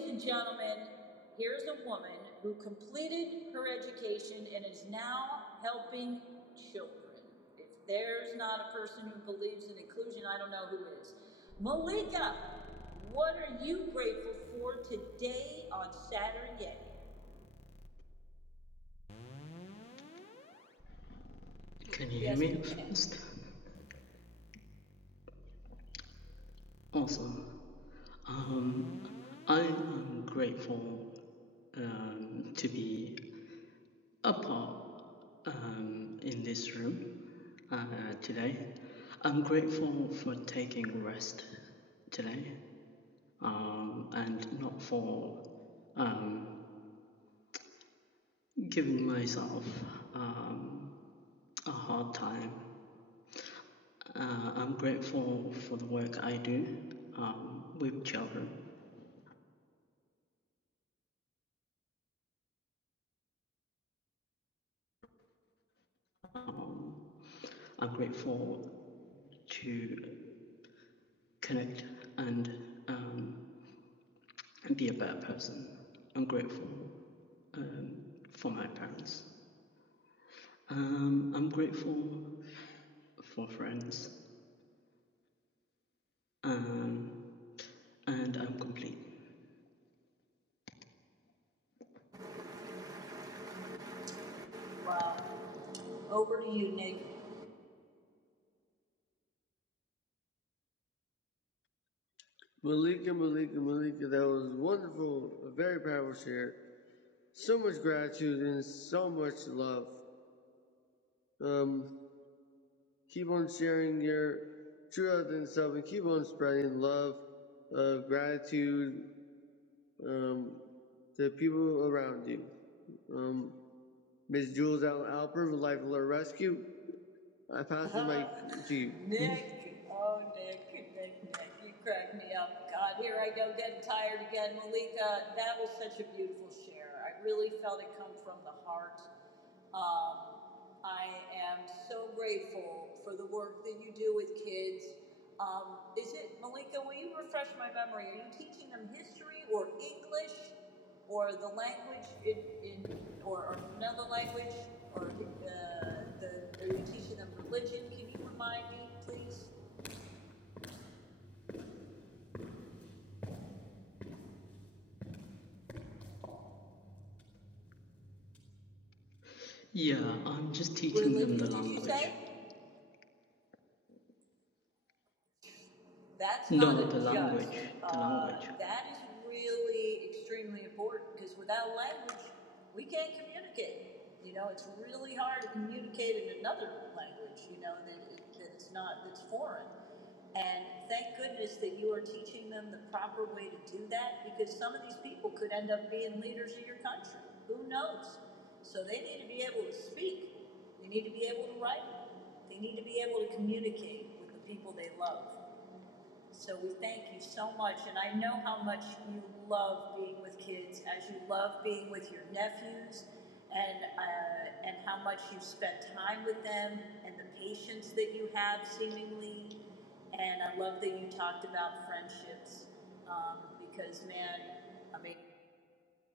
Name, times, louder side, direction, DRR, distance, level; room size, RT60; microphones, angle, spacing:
voice 1, 0.0-17.4 22.2-22.4 22.8-22.9 92.1-97.5 127.8-160.3 170.9-172.1 172.6-172.8 175.4-176.8 177.1-177.4 177.8-225.1, right 1 dB, 20° right, 5 dB, 1.5 m, -40 dB
sound 1, 11.5-30.1, left 1 dB, 35° left, 1.3 m, -53 dB
voice 2, 21.8-23.8 25.9-26.0 26.9-27.6 27.9-28.8 29.2-31.0 31.7-33.1 33.5-33.6 34.2-34.7 35.4-37.0 37.2-41.6 42.1-42.6 43.4-45.3 46.0-46.5 47.5-47.6 48.6-50.9 51.7-52.6 53.3-53.6 54.1-56.7 57.1-58.5 59.0-59.1 66.3-66.9 67.2-68.6 69.1-70.4 71.4-73.4 74.6-75.7 76.1-76.9 77.5-78.0 78.3-79.2 80.2-82.8 83.2-84.1 86.4-87.1 87.6-87.7 88.1-89.3 169.2-172.1 176.5-178.5, left 2 dB, 60° left, 5 dB, 1.7 m, -37 dB
voice 3, 102.6-106.5 107.4-109.9 111.4-111.9 113.1-114.4 114.9-117.2 117.7-119.1 120.0-120.6 121.2-122.5 122.9-123.5 124.3-126.6 126.9-127.0 127.5-129.4, left 3 dB, 80° left, 13 dB, 0.6 m, -34 dB
sound 2, 151.9-169.5, equal, 10° left, 4.4 m, -50 dB
23.5 x 16.0 x 9.3 m, 2.5 s
head